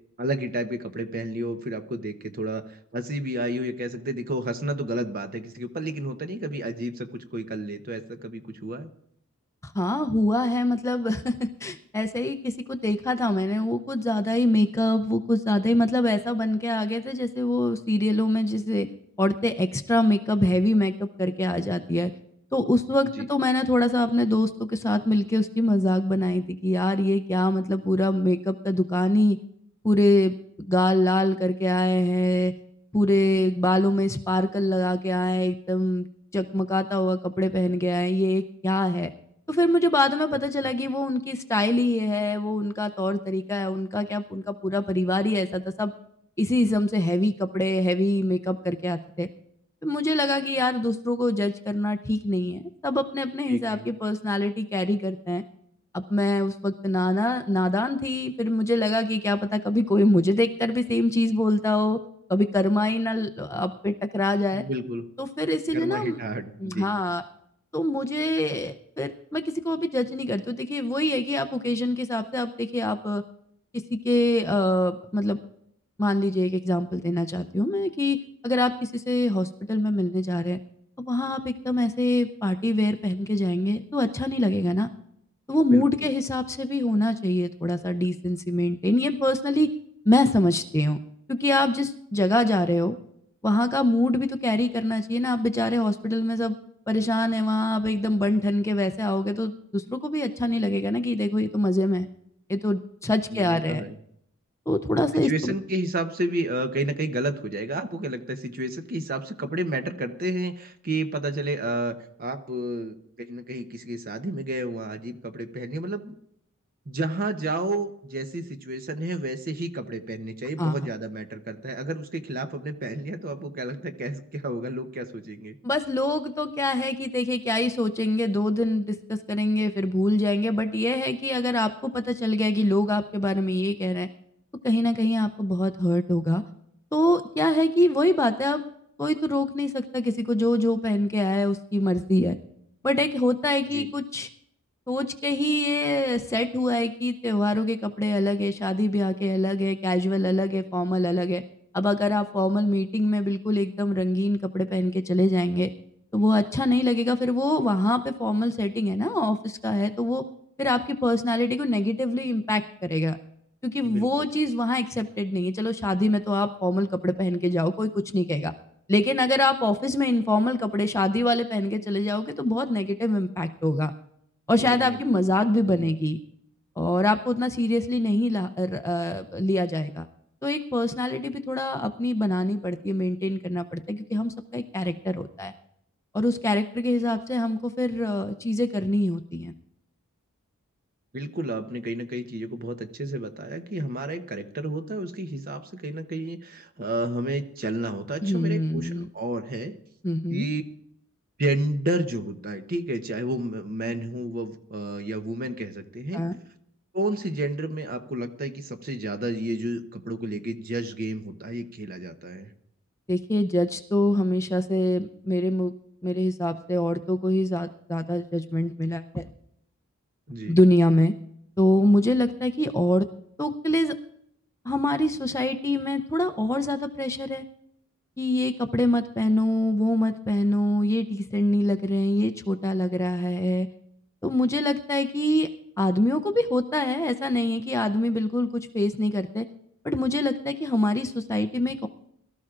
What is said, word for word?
अलग ही टाइप के कपड़े पहन लिए हो, फिर आपको देख के थोड़ा हँसी भी आई हो, या कह सकते हैं, देखो हँसना तो गलत बात है किसी के ऊपर, लेकिन होता नहीं है कभी अजीब सा कुछ कोई कर ले, तो ऐसा कभी कुछ हुआ है? हाँ, हुआ है मतलब ऐसे ही किसी को देखा था मैंने, वो कुछ ज़्यादा ही मेकअप, वो कुछ ज़्यादा ही मतलब ऐसा बन के आ गए थे जैसे वो सीरियलों में जैसे औरतें एक्स्ट्रा मेकअप, हेवी मेकअप करके आ जाती है। तो उस वक़्त जी। तो मैंने थोड़ा-सा अपने दोस्तों के साथ मिलके उसकी मज़ाक बनाई थी कि यार ये क्या मतलब पूरा मेकअप का दुकान ही पूरे गाल लाल करके आए हैं, पूरे बालों में स्पार्कल लगा के आए हैं, एकदम चकमकाता हुआ कपड़े पहन के आए हैं, ये क्या है? तो फिर मुझे बाद में पता चला कि वो उनकी स्टाइल ही ये है, वो उनका तौर-तरीका है, उनका क्या उनका पूरा परिवार ही ऐसा था, सब इसी इज़्म से हेवी कपड़े, हेवी मेकअप करके आते थे। तो मुझे लगा कि यार दूसरों को जज करना ठीक नहीं है, सब अपने-अपने ठीक हिसाब की है। पर्सनैलिटी कैरी करते हैं। अब मैं उस वक़्त नाना नादान थी, फिर मुझे लगा कि क्या पता कभी कोई मुझे देखकर भी सेम चीज़ बोलता हो, कभी कर्मा ही ना ल आप पे टकरा जाए। बिल्कुल, तो फिर इसीलिए कर्मा ना हिट हार्ट। जी। हाँ, तो मुझे फिर मैं किसी को अभी जज नहीं करती हूँ। देखिए वही है कि आप ओकेज़न के हिसाब से आप देखिए आप किसी के अ, मतलब मान लीजिए एक एग्ज़ाम्पल देना चाहती हूँ मैं कि अगर आप किसी से हॉस्पिटल में मिलने जा रहे हैं, अब वहाँ आप एकदम ऐसे पार्टी वियर पहन के जाएँगे तो अच्छा नहीं लगेगा ना। तो वो मूड के बिल्कुल। हिसाब से भी होना चाहिए थोड़ा-सा डिसेंसी मेंटेन, ये पर्सनली मैं समझती हूँ। क्योंकि आप जिस जगह जा रहे हो, वहाँ का मूड भी तो कैरी करना चाहिए ना। आप बेचारे हॉस्पिटल में सब परेशान हैं, वहाँ आप एकदम बन-ठन के वैसे आओगे तो दूसरों को भी अच्छा नहीं लगेगा ना कि देखो ये तो मज़े में है, ये तो सज के आ ये रहे तो हैं। है। तो थोड़ा-सा इस सिचुएशन के हिसाब से भी अ, कहीं न कहीं गलत हो जाएगा। आपको क्या लगता है, सिचुएशन के हिसाब से कपड़े मैटर करते हैं कि पता चले अ, आप अ, कहीं न कहीं किसी की शादी में गए हो, वहाँ अजीब कपड़े पहने, मतलब जहाँ जाओ, जैसी सिचुएशन है वैसे ही कपड़े पहनने चाहिए, बहुत हाँ। ज़्यादा मैटर करता है। अगर उसके खिलाफ आपने पहन लिया तो आपको क्या लगता है, कैस क्या होगा, लोग क्या सोचेंगे? बस लोग तो क्या है कि देखिए क्या ही सोचेंगे, दो दिन डिस्कस करेंगे फिर भूल जाएँगे। बट ये है कि अगर आपको पता चल गया कि लोग आपके बारे में ये कह रहे हैं, तो कहीं न कहीं आपको बहुत हर्ट होगा। तो क्या है कि वही बात है, अब कोई तो रोक नहीं सकता किसी को, जो, जो पहन के आया है उसकी मर्ज़ी है। बट एक होता है कि जी। कुछ सोच के ही ये सेट हुआ है कि त्योहारों के कपड़े अलग है, शादी-ब्याह के अलग है, कैजुअल अलग है, फॉर्मल अलग है। अब अगर आप फॉर्मल मीटिंग में बिल्कुल एकदम रंगीन कपड़े पहन के चले जाएँगे, तो वो अच्छा नहीं लगेगा। फिर वो वहाँ पे फॉर्मल सेटिंग है ना, ऑफ़िस का है, तो वो फिर आपकी पर्सनैलिटी को नेगेटिवली इम्पैक्ट करेगा, क्योंकि वो बिल्कुल। चीज़ वहाँ एक्सेप्टेड नहीं है। चलो शादी में तो आप फॉर्मल कपड़े पहन के जाओ, कोई कुछ नहीं कहेगा। लेकिन अगर आप ऑफ़िस में इनफॉर्मल कपड़े शादी वाले पहन के चले जाओगे, तो बहुत नेगेटिव इम्पैक्ट होगा और शायद आपकी जी। मज़ाक भी बनेगी और आपको उतना सीरियसली नहीं ला र अ, लिया जाएगा। तो एक पर्सनैलिटी भी थोड़ा अपनी बनानी पड़ती है, मेंटेन करना पड़ता है, क्योंकि हम सबका एक कैरेक्टर होता है और उस कैरेक्टर के हिसाब से हमको फिर अ, चीज़ें करनी ही होती हैं। बिल्कुल, आपने कहीं न कहीं चीज़ों को बहुत अच्छे से बताया कि हमारा एक करैक्टर होता है, उसके हिसाब से कहीं न कहीं अ, हमें चलना होता है। अच्छा, मेरा एक क्वेश्चन हुँ। और है हुँ, हुँ। कि जेंडर जो होता है, ठीक है? चाहे वो म मैन हो वो अ, या वुमेन कह सकते हैं। हाँ। कौन-से जेंडर में आपको लगता है कि सबसे ज़्यादा ये जो कपड़ों को लेके जज गेम होता है, ये खेला जाता है? देखिए, जज तो हमेशा से मेरे मु मेरे हिसाब से औरतों को ही ज़्या ज़्यादा जजमेंट मिला है जी। दुनिया में। तो मुझे लगता है कि औरतों के लिए ज़ हमारी सोसाइटी में थोड़ा और ज़्यादा प्रेशर है कि ये कपड़े मत पहनो, वो मत पहनो, ये डिसेंट नहीं लग रहे हैं, ये छोटा लग रहा है। तो मुझे लगता है कि आदमियों को भी होता है, ऐसा नहीं है कि आदमी बिल्कुल कुछ फेस नहीं करते। बट मुझे लगता है कि हमारी सोसाइटी में एक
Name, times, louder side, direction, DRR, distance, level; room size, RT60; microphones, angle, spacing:
voice 1, 0.2-8.9 23.2-23.3 40.6-40.7 53.5-53.9 64.5-65.1 65.7-66.9 85.7-85.9 103.3-104.0 105.2-111.9 112.2-116.2 116.9-125.6 143.7-143.9 163.8-164.3 174.6-175.0 175.6-175.9 191.1-199.7 200.3-200.6 201.4-206.2 206.9-212.5 220.3-220.6, right 1 dB, 45° right, 9 dB, 0.9 m, -31 dB
voice 2, 9.7-18.9 19.2-22.1 22.5-29.4 29.8-32.5 32.9-36.1 36.3-39.1 39.5-45.9 46.4-49.3 49.8-55.4 55.9-62.0 62.3-64.6 65.2-66.2 66.6-67.2 67.7-73.2 73.7-75.4 76.0-78.2 78.4-80.6 81.0-84.9 85.5-89.7 90.1-91.0 91.3-92.9 93.4-96.5 96.9-102.1 102.5-103.8 104.7-105.5 120.6-120.8 125.6-134.1 134.6-136.4 136.9-138.6 139.0-142.3 142.8-144.3 144.9-151.4 151.7-155.7 156.1-160.2 160.6-163.2 163.6-168.5 168.9-173.9 174.5-176.2 176.8-180.1 180.4-185.5 186.1-189.5 198.2-199.1 200.0-200.5 206.1-206.4 213.1-215.7 216.0-219.3 220.5-221.1 221.6-223.1 223.4-223.9 224.7-227.4 228.2-233.7 234.2-235.5 235.8-239.5 239.8-241.9, left 1 dB, 15° left, 8 dB, 0.5 m, -24 dB
22.0 x 13.0 x 2.5 m, 0.70 s
head